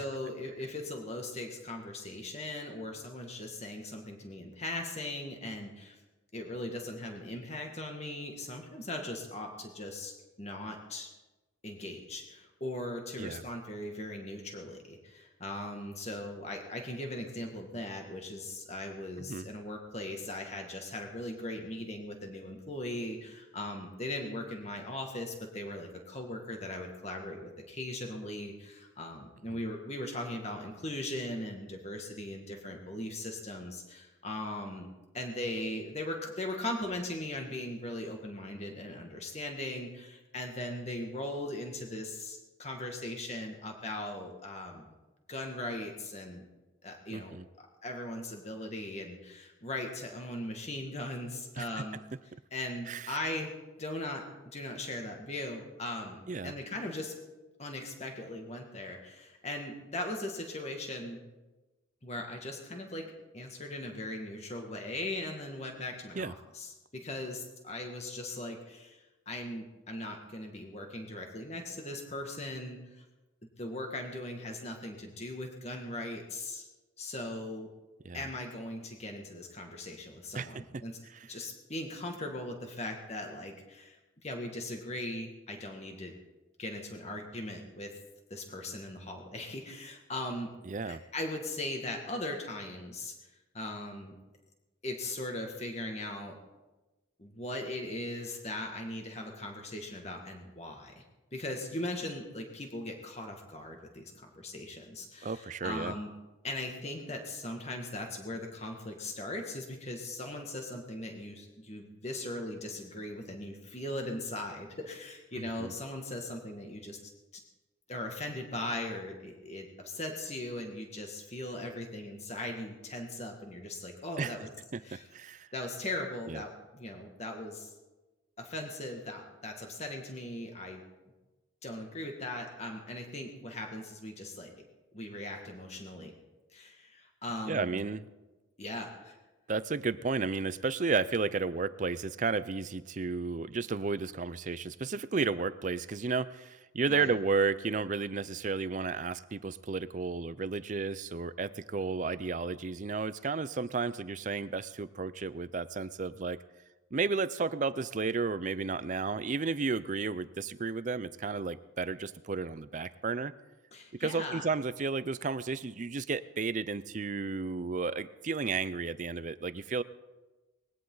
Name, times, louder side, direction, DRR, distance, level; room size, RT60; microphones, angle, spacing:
voice 1, 0.0-6.0 6.3-11.1 11.6-34.9 35.1-44.9 45.3-46.4 46.8-47.4 47.8-52.0 52.5-57.1 57.6-61.2 62.0-73.0 73.6-76.7 77.0-77.7 78.1-81.0 81.3-86.1 86.6-87.9 88.3-90.5 90.8-93.3 93.5-94.2 94.8-96.4 97.2-101.0 101.3-106.1 106.4-117.4 117.9-124.5 124.8-125.1 125.5-127.7 128.4-130.8 131.6-134.5 134.9-136.1 136.5-137.8 138.6-139.2 146.9-147.2 163.7-164.5, left 1 dB, 35° left, 2 dB, 2.1 m, -39 dB
voice 2, 47.1-47.4 51.6-51.8 52.9-53.2 56.3-56.5 66.2-66.3 78.1-78.2 80.3-80.5 90.7-91.0 105.2-105.9 115.4-115.7 124.2-124.3 124.7-124.8 125.1-125.5 126.3-126.4 137.5-138.0 139.5-156.4 156.9-163.3 164.0-169.8, right 4 dB, 40° right, 16 dB, 0.5 m, -33 dB
20.5 x 16.0 x 4.0 m, 1.1 s
head